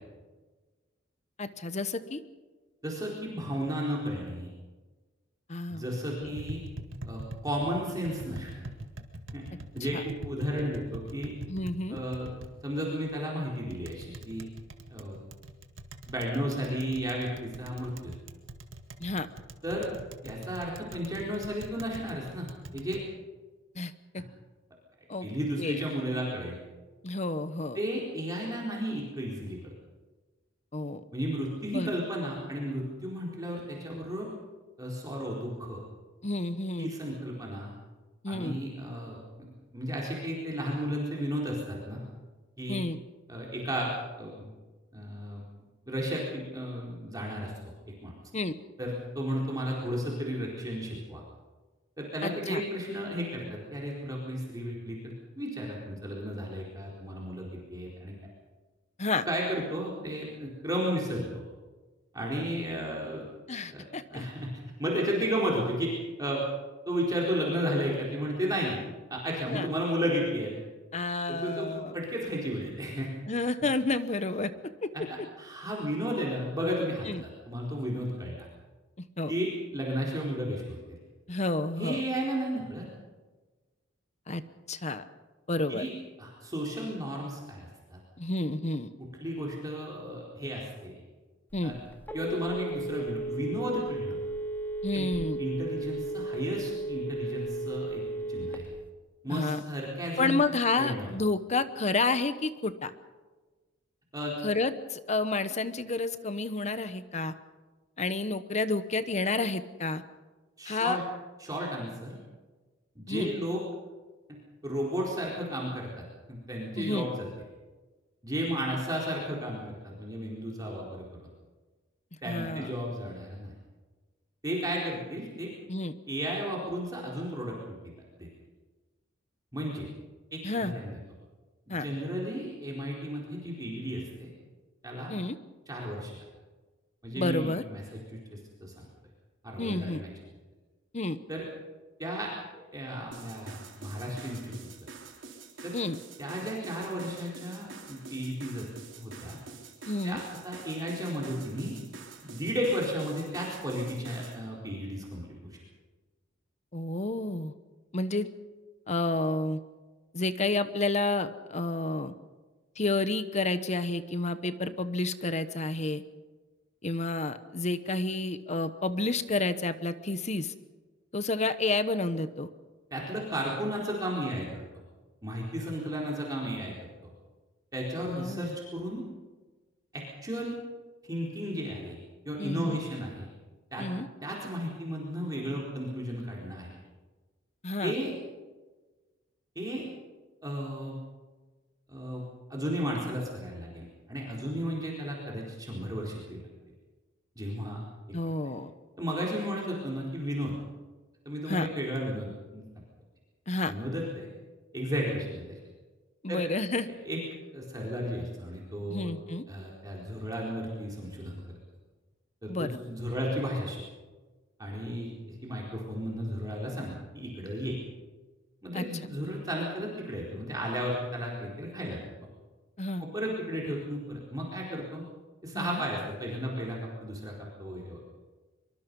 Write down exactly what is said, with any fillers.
अच्छा, जसं की? जसं की भावना न कळणे. हां. जसं की अ, कॉमन सेन्स नसणं. हं. म्हणजे अच्छा. एक उदाहरण देतो, की हं, हं. अ, समजा तुम्ही त्याला माहिती दिली अशी, की अ, ब्याण्णव साली या व्यक्तीचा मृत्यू झाला. हां. तर याचा अर्थ पंच्याण्णव साली तो नसणारच ना. हे जे गेली ओके. दुसरीच्या मुलीला कळेल. हो, हो. ते एआयला नाही इतकं इझिली कळत. हो. म्हणजे मृत्यू ही बरं. कल्पना आणि मृत्यू म्हटल्यावर त्याच्याबरोबर अ, सॉरो दुःख, हं, ही हं. संकल्पना हं. आणि अ, म्हणजे असे काही ते लहान मुलांचे विनोद असतात ना, की हं. अ, एका अ, अ, रशियात अ, जाणार असतो एक माणूस. हं. तर तो म्हणतो, "मला थोडंसं तरी रशियन शिकवा." तर त्याला ते अच्छा. काही प्रश्न हे करतात, की "अरे, तुला कोणी स्त्री भेटली तर विचारा, तुमचं लग्न झालंय का? तुम्हाला मुलं किती आहेत आणि काय?" तो हां. काय करतो, ते क्रम विसरतो आणि अ, अ, मग त्याच्यात ती गंमत होते, की अ, तो विचारतो, "लग्न झालंय का?" ती म्हणते, "नाही." "अ, अच्छा, मग हां. तुम्हाला मुलं किती आहेत?" तर तो तो आ. फटकेच खायची वेळ येते. ना बरोबर. आता हा विनोद आहे ना, बघा तुम्ही हं. हसलात. तुम्हाला तो विनोद कळला, हो. की लग्नाशिवाय मुलं कशी होतील. हो, हे हो. एआयला नाही ना कळत. अच्छा. बरोबर. की अ, सोशल नॉर्म्स काय असतात? हं, हं. कुठली गोष्ट अ, हे असते हं. अ, किंवा तुम्हाला मी एक दुसरा विनो विनोद कळणं, हे हं. इंटेलिजन्सचं हायस्ट इंटेलिजन्सचं एक चिन्ह आहे. मग हां. पण सरकॅझम मग हा कळणं धोका खरा आहे की खोटा? अ खरंच अ, माणसांची गरज कमी होणार आहे का? आणि नोकऱ्या धोक्यात येणार आहेत का? हा शॉर्ट शॉर्ट आन्सर जे हं. लोक रोबोटसारखं काम करतात, त्यांचे हं. जॉब जातील. जे माणसासारखं काम करतात, म्हणजे मेंदूचा वापर करून, त्यांचे हां. जॉब जाणार नाही. ते काय करतील, ते हं. एआय वापरूनच अजून प्रॉडक्टिव्हिटी दा देतील. म्हणजे एक हां. उदाहरण देतो. हां. जनरली एम-आय-टीमध्ये जी पी-एच-डी असते, त्याला हं. चार वर्ष लागतात. म्हणजे मी बरोबर. मॅसॅच्युसेट्सचं सांगतोय, हं, हार्वर्ड आणि हं. ह्याच्यामध्ये. हं. तर त्या अ, आपल्या महाराष्ट्र इन्स्टिट्यूटचं. तर हं. त्या ज्या चार वर्षाच्या पी-एच-डीज होत्या, त्या हं. आता एआयच्या मदतीने दीड एक वर्षामध्ये त्याच क्वालिटीच्या अ, पी-एच-डीज कंप्लीट होऊ शकतात. ओह! म्हणजे अ, जे काही आपल्याला अ, थियरी करायची आहे किंवा पेपर पब्लिश करायचा आहे किंवा जे काही अ, पब्लिश करायचं आहे आपला थिसिस, तो सगळा एआय बनवून देतो. त्यातलं कारकुनाचं काम एआय करतो. माहिती संकलनाचं काम एआय करतो. त्याच्यावर ओह! रिसर्च करून ॲक्चुअल थिंकिंग जे आहे किंवा हं, हं. इनोव्हेशन आहे, त्यात हं. त्याच माहितीमधनं वेगळं कन्क्लुजन काढणं आहे. हां. हे हे अ, अ, अजूनही माणसालाच करायला लागेल आणि अजूनही म्हणजे त्याला कदाचित शंभर वर्ष तरी लागतील. जेव्हा हे करता येईल. हो. तर मगाशी मी म्हणत होतो ना, की विनोद. तर मी तुम्हाला हां. एक वेगळा विनोद सांगतो. हां. विनोदच आहे, एक्झॅजरेशन आहे त्याच्यात. तर बरं. एक सरदारजी असतो आणि तो हं, हं. अ, त्या झुरळांवरती संशोधन करतो. तर तो बरं. झुरळाची भाषा शिकतो आणि ही मायक्रोफोनमधनं झुरळाला सांगतो, की "इकडं ये." मग ते अच्छा. झुरळ चालत, चालत तिकडे येतो. मग ते आल्यावरती त्याला काहीतरी खायला घालतो. हां. मग परत तिकडे ठेवतो, मग परत. मग काय करतो, ते सहा हं. पाय असतात. पहिल्यांदा पहिला कापतो, दुसरा कापतो वगैरे, वगैरे.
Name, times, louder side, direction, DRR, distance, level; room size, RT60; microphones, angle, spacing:
voice 1, 1.4-2.2 5.5-5.8 6.2-6.3 9.9-10.0 11.5-12.0 19.0-19.3 23.7-24.2 25.1-25.3 25.6-25.8 27.0-27.8 30.7-31.0 31.7-31.9 36.2-36.9 38.2-38.6 42.7-43.0 48.3-48.5 52.2-52.6 59.0-59.3 63.5-64.3 69.5-69.7 70.9-71.9 73.3-74.5 74.8-74.9 77.1-77.2 79.2-79.3 81.3-82.0 84.3-84.4 84.7-85.0 85.5-85.9 88.2-88.9 91.5-91.7 94.8-95.4 99.3-99.6 100.2-102.9 104.4-107.3 108.0-110.0 110.7-111.0 113.1-113.3 116.8-117.1 122.2-122.7 125.7-125.9 130.4-130.7 131.7-131.9 135.1-135.4 137.2-137.6 139.6-140.0 140.9-141.2 145.7-146.0 149.9-150.2 156.7-157.5 157.9-158.3 158.9-159.6 160.1-162.1 162.8-166.0 166.8-170.5 171.1-172.5 178.1-178.6 182.4-182.8 183.8-184.1 187.6-187.9 198.1-198.7 201.5-201.7 203.5-203.7 206.2-206.9 208.9-209.4 212.5-212.8 218.7-218.8 222.8-223.0 225.5-225.8, left 2 dB, 35° left, 12 dB, 1.0 m, -30 dB
voice 2, 2.8-4.5 5.7-6.6 7.1-8.6 9.3-9.4 9.7-11.3 11.9-12.3 12.6-14.4 14.9-15.2 16.1-18.1 19.6-19.9 20.2-23.0 25.2-26.6 27.7-29.7 31.1-34.3 34.8-35.8 36.8-37.7 38.3-39.2 39.7-42.0 42.6-42.8 43.3-43.9 44.2-44.4 44.9-45.4 45.9-47.5 48.0-48.1 48.8-51.2 52.0-58.1 59.2-61.3 62.1-63.3 63.7-63.8 64.1-64.5 64.8-65.9 66.2-66.4 66.9-68.8 69.1-70.5 71.3-73.1 75.4-78.5 79.3-81.0 81.8-82.8 85.7-85.9 86.2-88.0 89.2-91.0 91.6-91.8 92.1-94.2 94.9-95.1 95.4-98.0 98.3-98.6 99.2-100.4 100.8-101.1 104.1-104.3 110.6-111.0 111.4-112.2 113.0-113.6 114.6-117.3 118.2-121.3 122.2-123.5 124.4-125.5 126.1-127.8 128.2-128.3 129.5-129.9 130.3-131.0 131.7-134.3 134.8-135.2 135.7-136.1 137.0-137.8 138.1-138.9 139.4-140.1 141.3-141.4 142.0-144.5 144.8-144.9 145.6-145.7 146.2-148.7 149.0-149.4 150.0-151.7 152.2-155.6 172.9-174.5 175.2-176.7 177.7-179.0 179.9-180.5 181.0-182.0 182.2-183.3 183.7-183.8 184.2-186.7 187.8-188.1 189.6-189.8 190.4-190.9 191.9-192.2 192.5-196.4 197.4-197.8 199.0-200.5 201.3-202.6 203.7-204.3 204.7-205.6 206.3-206.4 206.9-207.2 207.5-209.1 209.5-211.4 212.4-213.8 214.6-215.1 215.4-217.8 218.6-222.0 223.0-225.0 225.4-228.0, equal, 20° right, -3 dB, 4.3 m, -34 dB
Tap, 6.2-23.0, right 1 dB, 90° right, 1.9 m, -44 dB
Telephone, 91.5-98.9, right 2 dB, 10° left, 2.3 m, -35 dB
sound 1, 143.1-154.4, right 4 dB, 75° right, 3.8 m, -47 dB
24.5 x 23.5 x 5.5 m, 1.3 s
head